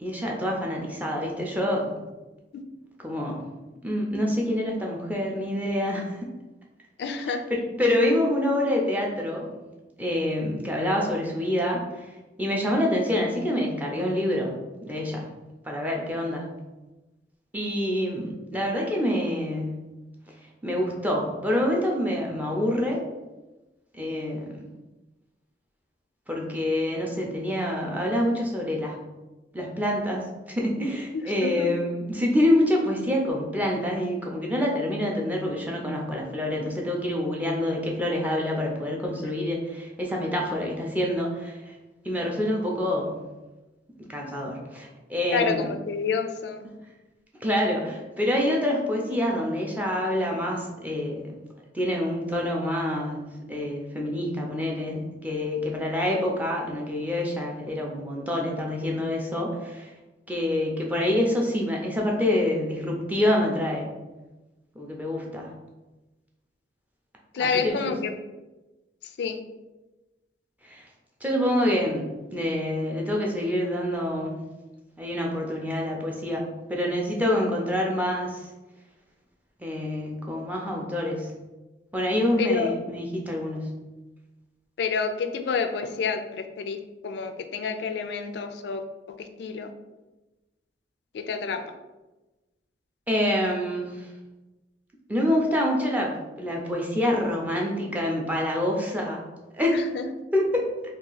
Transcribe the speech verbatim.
Y ella toda fanatizada, ¿viste? Yo como, mm, no sé quién era esta mujer, ni idea. Pero, pero vimos una obra de teatro eh, que hablaba sobre su vida y me llamó la atención, así que me descargué un libro de ella para ver qué onda. Y la verdad que me, me gustó. Por momentos me, me aburre, eh, porque, no sé, tenía, hablaba mucho sobre las, las plantas. Eh, sí, tiene mucha poesía con plantas y como que no la termino de entender porque yo no conozco las flores, entonces tengo que ir googleando de qué flores habla para poder construir esa metáfora que está haciendo y me resulta un poco cansador. Claro, como Eh, tedioso. Claro, pero hay otras poesías donde ella habla más, eh, tiene un tono más eh, feminista, ponele, que, que para la época en la que vivió ella era un montón estar diciendo eso, que, que por ahí eso sí, me- esa parte disruptiva me atrae, como que me gusta. Claro, Así es que yo, como que sí. yo supongo que eh, le tengo que seguir dando ahí una oportunidad a la poesía, pero necesito encontrar más, eh, con más autores. Bueno, ahí vos Pero, me, me dijiste algunos. pero ¿qué tipo de poesía preferís? Como que tenga qué elementos o, o qué estilo, qué te atrapa. Em, no me gusta mucho la, la poesía romántica, empalagosa.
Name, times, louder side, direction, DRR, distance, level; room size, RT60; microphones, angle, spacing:
voice 1, 0.0-1.8 3.0-3.4 3.8-6.3 7.2-9.6 10.0-12.1 12.4-14.6 14.8-15.3 15.6-16.5 17.5-19.9 20.6-23.0 23.9-24.5 26.3-29.0 29.5-41.7 42.0-43.2 44.1-45.7 47.4-51.3 51.7-59.9 60.3-63.9 64.8-65.5 67.4-67.9 70.6-70.8 71.2-74.4 75.0-78.5 79.6-81.3 81.9-83.8 93.1-94.1 95.1-99.2 99.5-99.8 100.3-100.6, left 1 dB, 10° right, -1 dB, 0.5 m, -26 dB
voice 2, 7.0-7.4 31.1-31.7 45.3-46.6 67.3-68.1 69.2-69.4 82.4-82.7 84.8-89.7 91.1-91.6 99.7-100.1, left 5 dB, 65° left, 7 dB, 0.3 m, -29 dB
2.8 x 2.3 x 3.9 m, 1.1 s
head